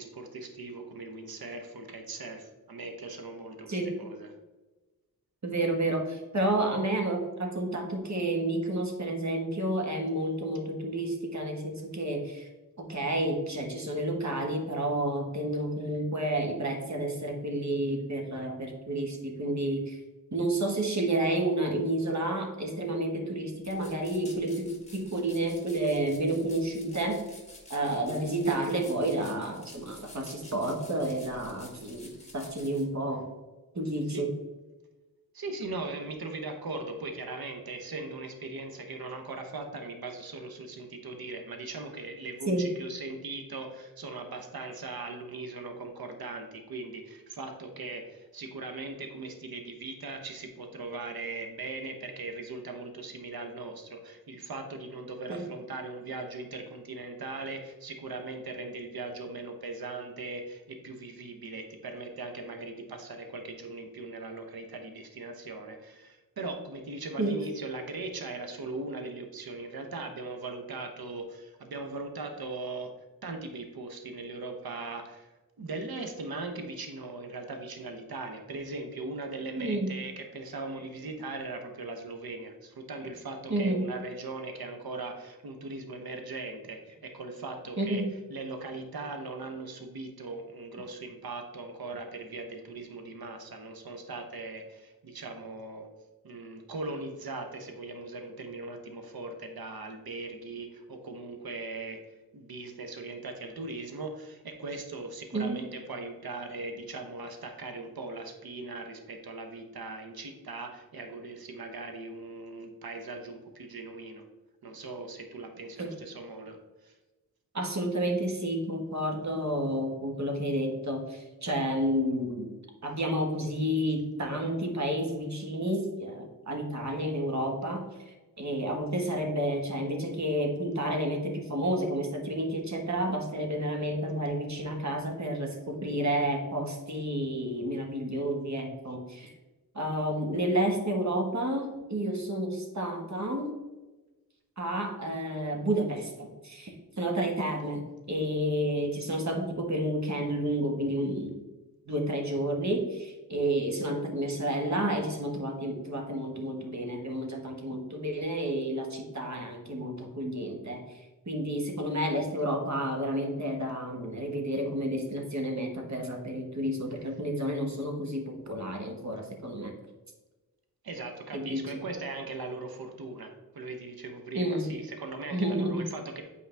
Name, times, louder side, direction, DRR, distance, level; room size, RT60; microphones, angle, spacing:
voice 1, 0.0-4.3 34.1-34.2 35.3-72.9 73.2-75.3 75.6-88.0 88.3-95.9 96.2-102.0 102.3-114.2 114.6-117.0 170.8-176.2, right 3 dB, 80° right, 5 dB, 0.9 m, -39 dB
voice 2, 5.4-12.5 12.8-20.0 20.3-27.2 27.7-33.3 33.7-34.3 42.5-42.7 55.3-55.5 67.2-67.4 79.6-79.9 83.5-83.9 87.8-88.1 105.3-105.6 115.8-115.9 117.5-122.5 122.8-127.8 128.4-139.3 139.7-143.5 144.6-147.8 148.1-151.3 151.9-169.7 171.3-171.7 174.3-174.7 175.3-175.8, right 1 dB, 50° right, 2 dB, 1.4 m, -30 dB
sound 1, 23.6-32.9, left 2 dB, 20° left, 1.7 m, -51 dB
8.3 x 4.7 x 3.4 m, 1.1 s
wide cardioid pair, 55°, 36 cm